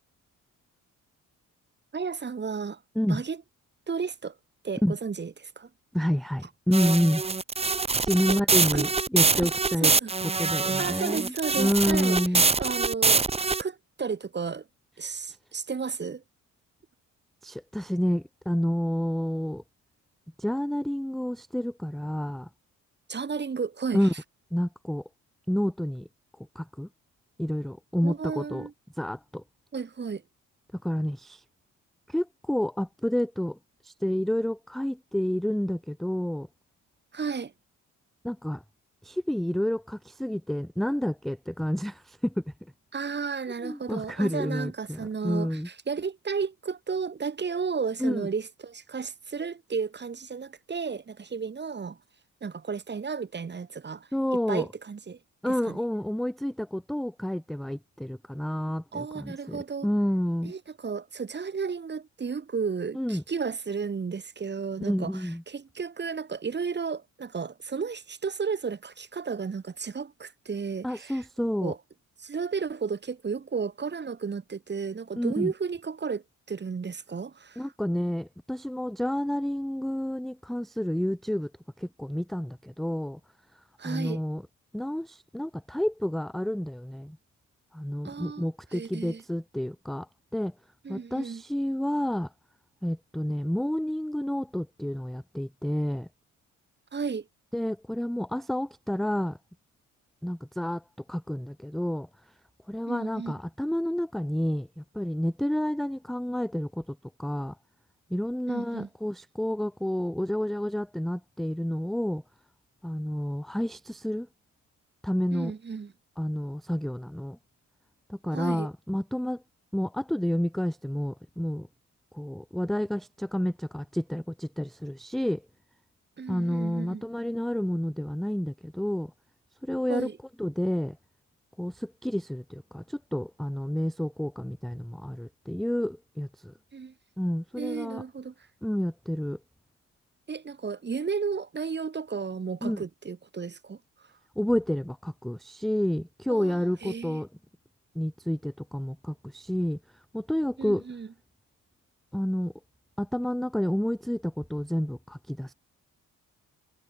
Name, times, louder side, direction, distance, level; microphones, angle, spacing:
voice 1, 1.9-2.8 3.1-3.4 3.9-4.4 4.6-5.7 8.3-8.4 8.7-8.9 9.3-9.5 9.8-10.1 10.8-12.2 12.6-14.7 15.0-16.2 23.1-24.1 28.0-28.7 29.7-30.2 37.1-37.5 42.9-52.0 52.4-54.1 54.5-55.2 55.7-55.8 58.9-59.9 60.4-71.8 72.2-77.7 83.8-84.2 88.0-89.2 90.8-91.4 96.9-97.3 102.9-103.3 108.5-108.9 115.3-115.9 118.3-118.7 126.2-127.0 129.9-130.2 136.7-136.9 137.6-138.3 140.3-143.8 146.3-147.2 150.6-151.1, right 5 dB, 35° right, 3.5 m, -33 dB
voice 2, 5.9-7.2 8.0-9.9 10.4-12.4 15.0-15.1 17.4-19.6 20.4-22.5 23.9-24.1 24.5-25.0 25.5-26.1 26.6-26.9 27.4-28.7 29.0-29.4 30.7-31.4 32.1-33.6 33.8-36.5 38.2-38.6 39.0-42.4 43.6-45.7 48.0-48.3 54.1-54.7 55.4-60.5 62.9-63.2 64.8-65.4 70.8-71.8 75.2-75.5 77.6-81.5 81.8-83.2 83.8-84.4 84.7-87.2 87.7-90.5 90.9-92.3 92.8-96.1 97.5-99.4 100.2-100.8 101.1-102.1 102.7-107.6 108.1-112.2 112.8-114.3 115.0-115.5 116.2-117.4 118.1-119.4 119.7-121.7 122.1-125.4 126.3-129.1 129.6-130.1 130.4-131.0 131.6-136.5 137.2-138.0 138.6-139.4 142.6-142.8 144.4-147.3 147.9-150.8 152.1-152.5 153.0-155.5, equal, ahead, 0.5 m, -29 dB
sound 1, 6.7-13.6, right 4 dB, 20° right, 0.9 m, -24 dB
cardioid pair, 90°, 30 cm